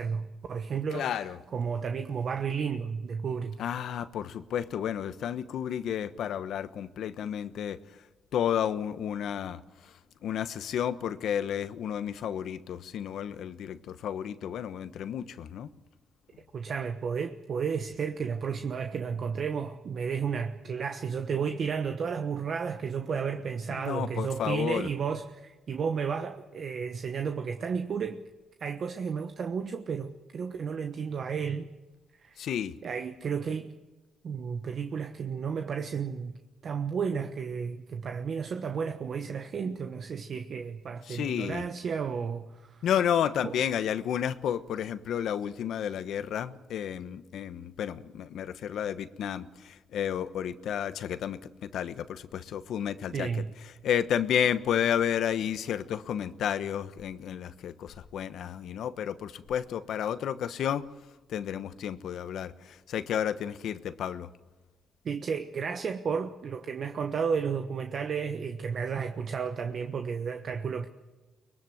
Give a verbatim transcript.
Por ejemplo, claro. como también como Barry Lyndon de Kubrick. Ah, por supuesto. Bueno, Stanley Kubrick es para hablar completamente toda un, una, una sesión, porque él es uno de mis favoritos, si no el, el director favorito, bueno, entre muchos, ¿no? Escúchame, ¿puede, puede ser que la próxima vez que nos encontremos me des una clase? Yo te voy tirando todas las burradas que yo pueda haber pensado, no, que yo opine, y vos, y vos me vas eh, enseñando, porque Stanley Kubrick hay cosas que me gustan mucho, pero creo que no lo entiendo a él. Sí. Hay, creo que hay mm, películas que no me parecen tan buenas, que, que para mí no son tan buenas como dice la gente, o no sé si es que es parte sí. de ignorancia o... No, no, también hay algunas, por, por ejemplo, la última de la guerra, eh, eh, bueno, me, me refiero a la de Vietnam, eh, ahorita Chaqueta Metálica, por supuesto, Full Metal Jacket. Sí. Eh, también puede haber ahí ciertos comentarios en, en las que cosas buenas y no, pero por supuesto, para otra ocasión tendremos tiempo de hablar. Sé que ahora tienes que irte, Pablo. Sí, che, gracias por lo que me has contado de los documentales y que me hayas escuchado también, porque calculo que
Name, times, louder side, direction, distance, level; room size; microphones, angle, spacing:
voice 1, 0.0-1.3 1.5-3.6 16.5-28.2 28.6-31.7 32.2-32.4 32.8-33.7 34.2-36.4 36.6-42.8 43.4-43.5 53.1-53.5 65.0-70.9, right 6 dB, 60° right, 1.2 m, -32 dB
voice 2, 0.9-1.4 3.6-8.0 8.3-15.7 23.7-24.9 32.4-32.8 41.1-41.7 42.8-53.3 53.6-60.8 61.3-64.3, left 9 dB, 80° left, 1.1 m, -31 dB
23.5 x 21.0 x 7.9 m
cardioid pair, 90°, 0 cm